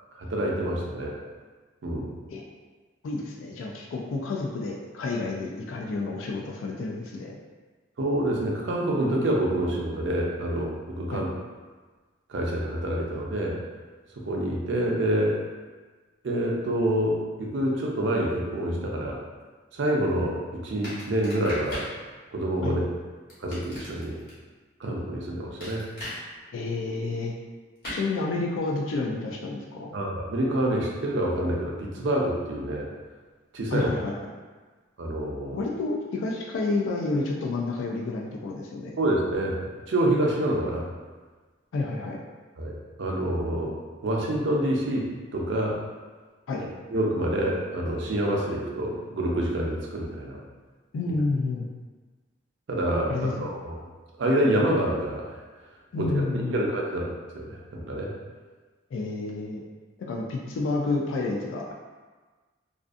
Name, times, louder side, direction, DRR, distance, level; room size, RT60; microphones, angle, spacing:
voice 1, 0.2-1.2 1.8-2.1 8.0-11.3 12.3-13.6 14.2-15.4 16.2-19.2 19.7-21.9 22.3-22.9 23.4-24.2 24.8-25.9 29.9-32.9 33.5-33.9 35.0-35.6 39.0-40.9 42.6-43.7 44.0-45.8 46.6-50.4 52.7-53.1 53.4-53.7 54.2-55.4 56.0-56.1 56.5-57.0 57.3-58.1, right 1 dB, 70° right, -1 dB, 0.5 m, -27 dB
voice 2, 3.0-7.3 11.1-11.2 22.6-22.8 26.5-27.3 27.9-30.0 33.7-34.1 35.5-39.0 41.7-42.2 46.5-46.6 50.9-51.7 53.1-53.5 55.9-56.7 58.9-59.6 60.0-61.7, left 3 dB, 90° left, -1 dB, 0.3 m, -30 dB
sound 1, 20.8-21.9 23.3-24.3 25.6-26.2 27.8-28.0, equal, 50° left, 0.9 m, -37 dB
2.4 x 2.4 x 2.4 m, 1.3 s
head